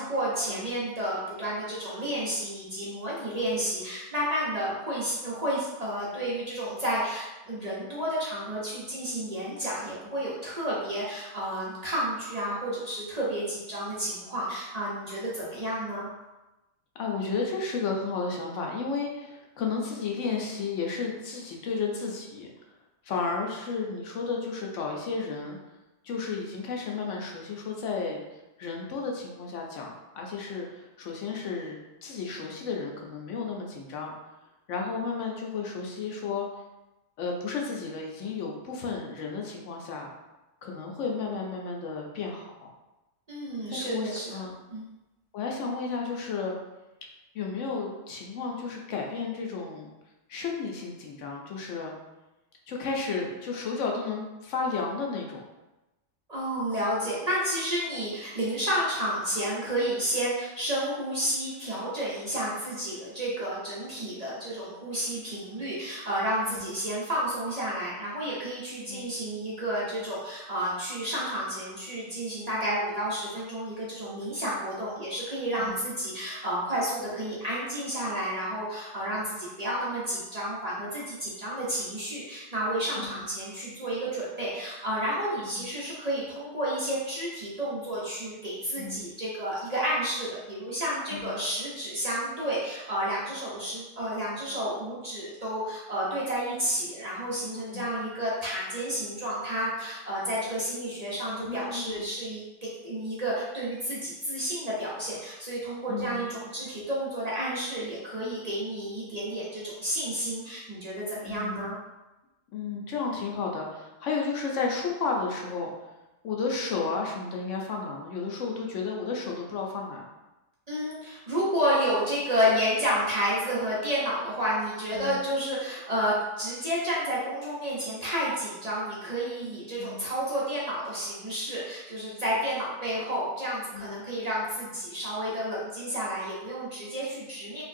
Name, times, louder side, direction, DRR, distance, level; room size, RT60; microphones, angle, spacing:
voice 1, 0.0-16.1 43.3-44.4 44.7-44.9 56.3-111.8 120.7-137.6, equal, 35° right, -7 dB, 0.7 m, -31 dB
voice 2, 17.0-22.5 23.0-25.6 26.0-28.2 28.6-34.1 34.7-36.5 37.2-40.1 40.6-42.5 43.7-44.5 45.3-46.6 47.0-47.1 47.3-49.9 50.3-52.0 52.7-55.4 66.5-66.6 68.9-69.1 75.6-75.8 83.0-83.2 85.6-85.7 88.8-89.1 91.1-91.3 97.7-97.9 101.4-102.1 105.9-106.2 111.2-111.7 112.5-115.7 116.2-120.0 124.9-125.2 129.8-130.0 133.7-134.0, left 4 dB, 70° left, 0 dB, 0.9 m, -33 dB
4.1 x 2.5 x 2.6 m, 1.0 s
omnidirectional pair, 1.4 m